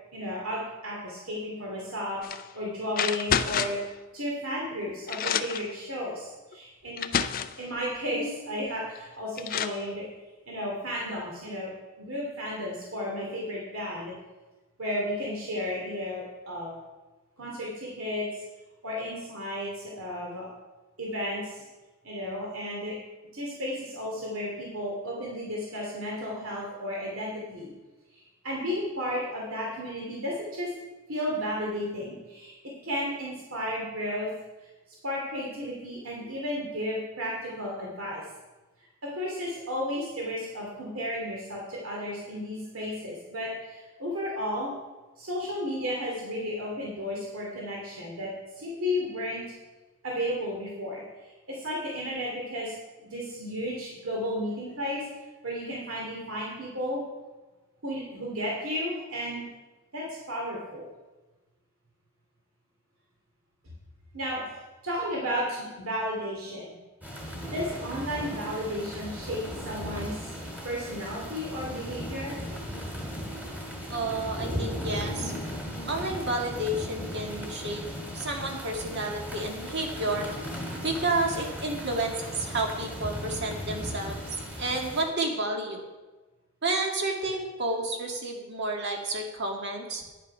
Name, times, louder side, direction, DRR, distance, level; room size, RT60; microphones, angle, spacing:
voice 1, 0.1-2.2 2.5-3.8 4.1-7.0 7.6-10.0 10.5-11.7 12.0-14.1 14.8-16.8 17.4-18.3 18.8-20.5 21.0-21.6 22.0-22.9 23.3-27.7 28.4-30.7 31.1-34.3 35.0-38.2 39.0-44.7 45.2-48.3 48.6-49.4 50.0-52.7 53.0-55.0 55.4-57.0 57.8-59.4 59.9-60.9 64.1-64.4 64.8-66.8 67.5-70.3 70.6-72.4, equal, 70° right, -3 dB, 2.6 m, -33 dB
sound 1, 2.2-2.5 2.9-3.9 4.7-4.8 5.1-5.7 6.5-6.6 7.0-7.6 8.9-9.0 9.4-9.8, left 8 dB, 40° left, 0.4 m, -29 dB
sound 2, 67.0-85.0, equal, 5° right, 2.2 m, -37 dB
voice 2, 73.9-75.3 75.8-77.8 78.1-80.3 80.8-85.8 86.6-90.0, right 2 dB, 50° right, 2 dB, 2.0 m, -30 dB
9.8 x 9.6 x 5.6 m, 1.2 s
head